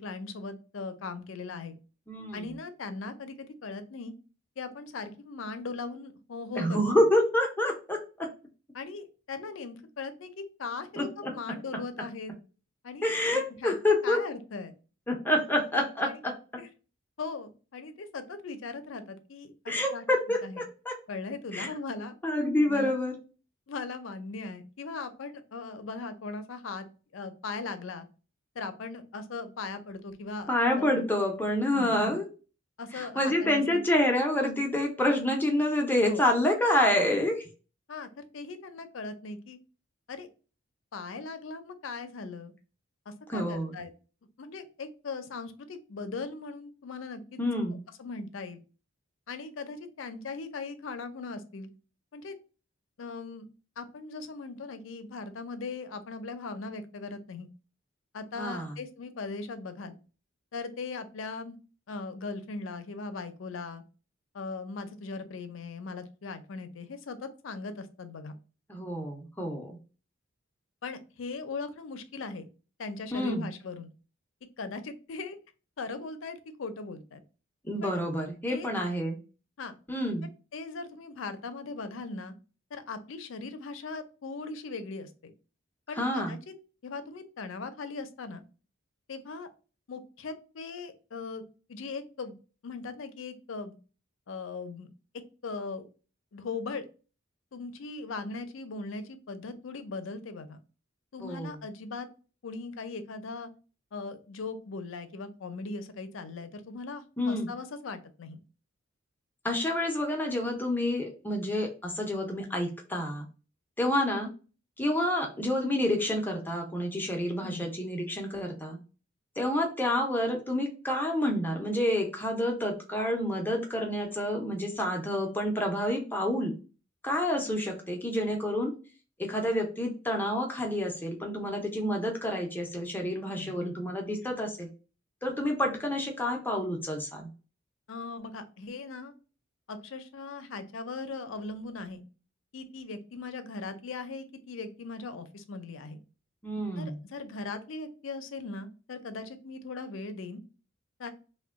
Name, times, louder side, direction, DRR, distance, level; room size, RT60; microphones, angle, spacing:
voice 1, 0.0-1.8 2.3-4.1 4.6-7.0 8.7-12.3 12.8-13.7 14.0-14.7 16.0-16.2 16.6-16.7 17.2-19.5 19.9-20.0 20.4-20.6 21.1-22.1 22.7-23.0 23.7-26.9 27.1-28.1 28.6-30.5 30.7-30.9 31.7-32.2 32.8-33.8 36.0-36.2 37.9-39.6 40.1-40.3 40.9-42.5 43.1-43.9 44.4-47.4 48.0-48.6 49.3-51.7 52.1-52.3 53.0-53.5 53.8-57.5 58.1-60.0 60.5-61.6 61.9-63.8 64.3-68.3 70.8-72.5 72.8-73.9 74.6-75.4 75.8-77.2 77.8-78.0 78.5-78.7 79.6-79.8 80.5-82.3 82.7-85.3 85.9-86.4 86.8-88.4 89.1-89.5 89.9-91.4 91.7-92.4 92.6-93.8 94.3-94.9 95.4-95.8 96.3-96.9 97.5-100.6 101.1-102.1 102.4-103.5 103.9-108.4 117.4-117.7 133.3-133.8 137.9-139.1 139.7-142.0 142.5-146.0 146.8-150.4 151.0-151.1, left 4 dB, 70° left, 9 dB, 0.5 m, -39 dB
voice 2, 2.1-2.5 6.5-8.3 11.0-11.3 13.0-14.2 15.1-16.3 19.7-20.9 21.5-21.7 22.2-23.1 30.5-32.3 32.9-37.4 43.3-43.8 47.4-47.8 58.4-58.8 68.7-69.8 73.1-73.5 77.6-79.2 79.9-80.3 86.0-86.3 101.2-101.6 107.2-107.5 109.4-113.3 113.8-114.3 114.8-118.8 119.4-126.5 127.0-128.7 129.2-134.7 135.2-137.3 146.4-147.0, left 1 dB, 10° left, 1 dB, 0.5 m, -28 dB
2.9 x 2.2 x 3.4 m, 0.35 s
head